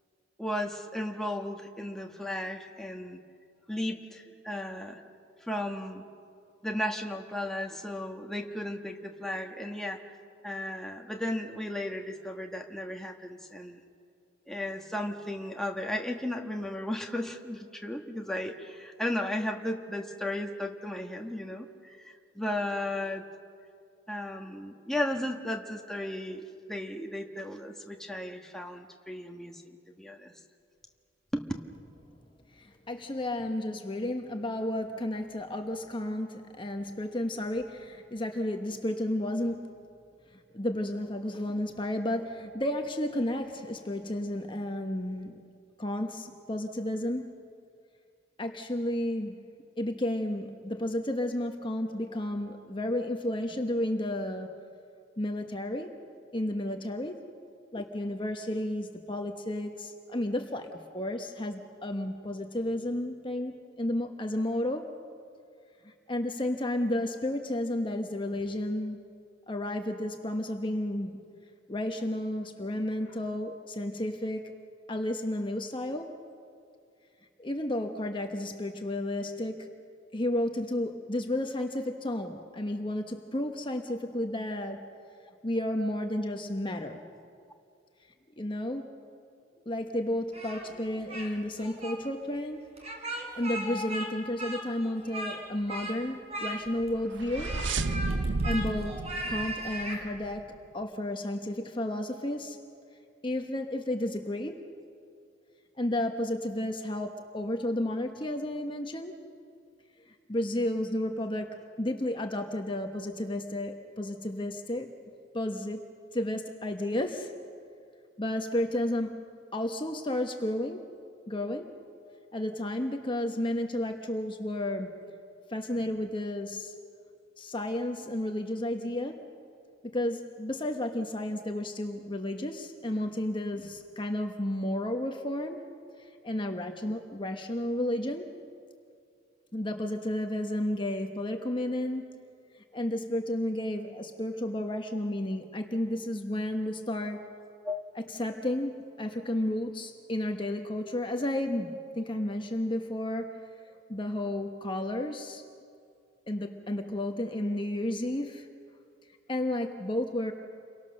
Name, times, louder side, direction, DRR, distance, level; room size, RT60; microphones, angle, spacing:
voice 1, 0.4-3.2 3.7-5.0 5.4-6.0 6.6-10.2 10.4-13.8 14.5-23.2 24.1-30.3 31.3-31.5 57.8-57.9 147.6-147.8, left 1 dB, 5° left, 1 dB, 1.4 m, -35 dB
voice 2, 32.5-39.7 40.3-45.4 45.8-47.3 48.4-49.4 49.8-54.5 55.2-56.0 56.3-57.2 57.7-64.9 65.8-69.0 69.5-71.2 71.7-74.4 74.9-76.1 77.4-79.7 80.1-84.8 85.4-87.0 88.4-88.9 89.6-92.7 93.0-97.5 98.1-102.6 103.2-104.6 105.8-109.2 110.1-114.9 115.3-117.3 118.2-119.2 119.5-120.9 121.3-121.7 122.3-124.9 125.5-126.7 127.4-129.3 129.8-135.7 136.0-138.3 139.5-142.1 142.5-147.2 148.2-153.4 153.6-155.4 156.3-158.5 159.3-160.3, left 1 dB, 25° left, 4 dB, 1.1 m, -32 dB
Speech, 90.3-91.3 91.6-92.0 92.8-94.1 94.4-95.4 95.7-96.0 96.3-96.9 97.3-100.0, right 1 dB, 35° right, 3.9 m, -37 dB
sound 1, 96.8-100.4, right 3 dB, 65° right, 0.7 m, -32 dB
29.5 x 23.5 x 6.5 m, 2.4 s
head